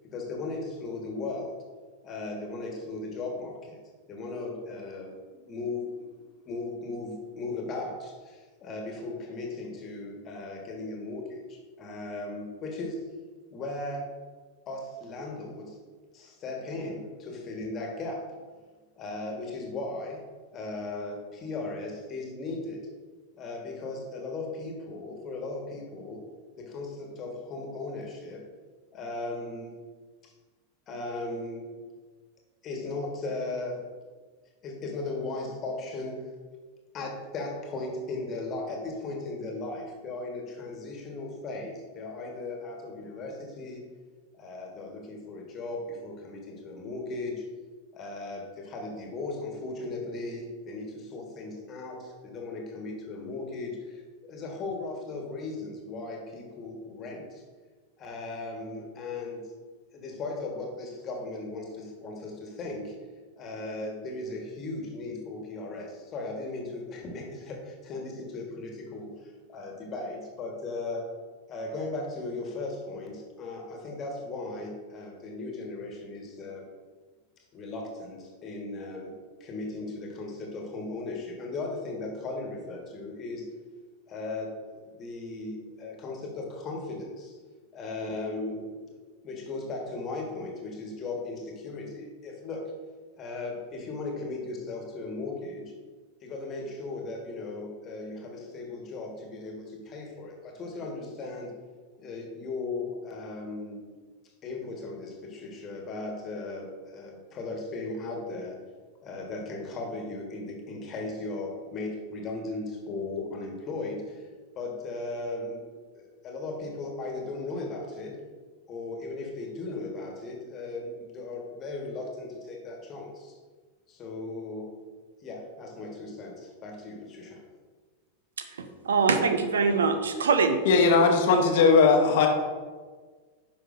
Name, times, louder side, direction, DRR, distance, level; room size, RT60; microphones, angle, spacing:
voice 1, 0.0-1.5 2.0-3.8 4.1-5.1 5.5-6.1 6.5-13.0 13.5-14.1 14.7-15.8 16.1-18.3 19.0-20.2 20.5-22.8 23.4-26.2 26.6-28.4 28.9-29.7 30.2-30.3 30.9-31.7 32.6-33.9 34.6-36.2 36.9-43.8 44.3-47.4 47.9-57.4 58.0-59.5 59.9-62.9 63.4-71.0 71.5-76.6 77.5-79.1 79.4-83.5 84.1-87.4 87.7-92.7 93.2-95.7 96.2-101.5 102.0-103.8 104.4-108.6 109.0-114.3 114.5-115.6 115.9-118.1 118.7-123.4 123.9-124.7 125.2-127.5, left 2 dB, 30° left, 1 dB, 1.4 m, -37 dB
voice 2, 128.4-130.7, right 4 dB, 65° right, 9 dB, 0.6 m, -24 dB
voice 3, 130.7-132.3, left 4 dB, 55° left, 3 dB, 0.9 m, -19 dB
9.9 x 5.6 x 2.5 m, 1.5 s
figure-of-eight pair, 90°, 0 cm